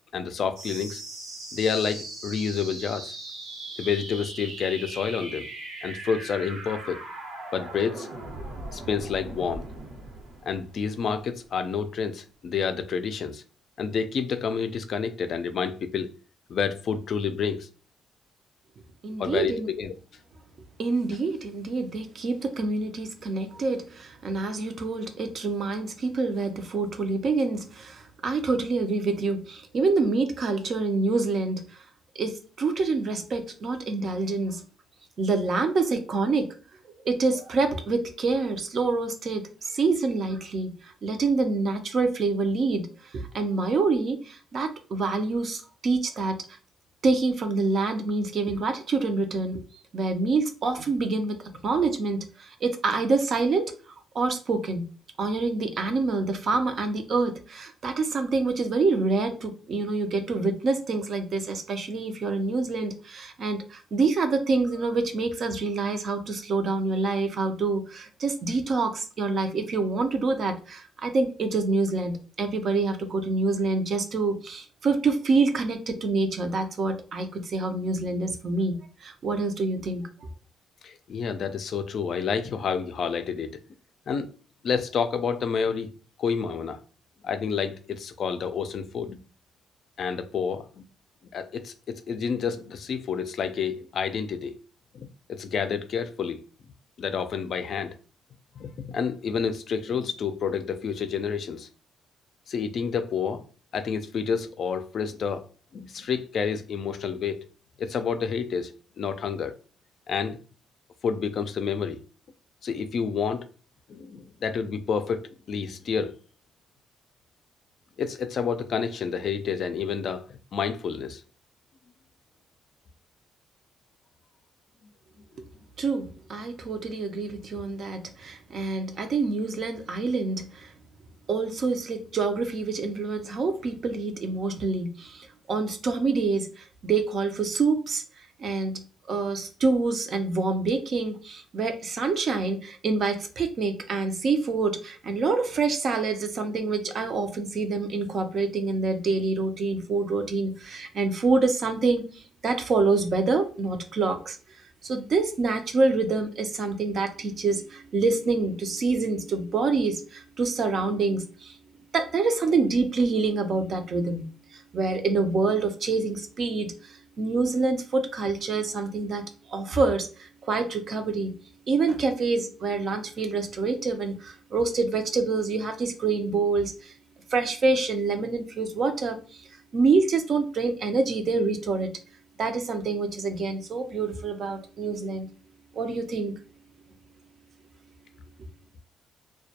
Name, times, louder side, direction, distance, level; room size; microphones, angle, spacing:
voice 1, 0.1-1.0 1.5-3.2 3.8-5.5 5.8-7.0 7.5-8.1 8.7-9.7 10.5-13.4 13.8-16.1 16.5-17.7 19.2-19.9 80.8-83.6 84.1-84.3 84.6-85.9 86.2-86.8 87.2-89.2 90.0-90.9 91.3-94.5 94.9-96.4 97.0-97.9 98.6-101.7 102.5-103.4 103.7-105.4 105.7-107.4 107.8-109.5 110.1-110.4 111.0-112.0 112.6-113.5 113.9-116.1 118.0-121.2, left 6 dB, 60° left, 0.3 m, -29 dB
sound 1, 0.6-11.6, right 2 dB, 80° right, 1.0 m, -39 dB
voice 2, 19.0-19.7 20.8-31.7 32.2-34.6 35.2-36.5 36.8-42.9 43.1-46.3 47.0-49.6 49.9-51.4 51.6-53.7 54.1-54.9 55.2-80.3 125.4-125.5 125.8-130.7 131.3-138.0 138.4-138.8 139.1-154.4 154.8-161.6 161.9-164.2 164.5-169.2 169.5-171.4 171.7-176.9 177.3-179.5 179.7-181.9 182.4-185.3 185.7-186.3, right 3 dB, 55° right, 0.5 m, -26 dB
2.2 x 2.1 x 2.8 m
cardioid pair, 90°, 0 cm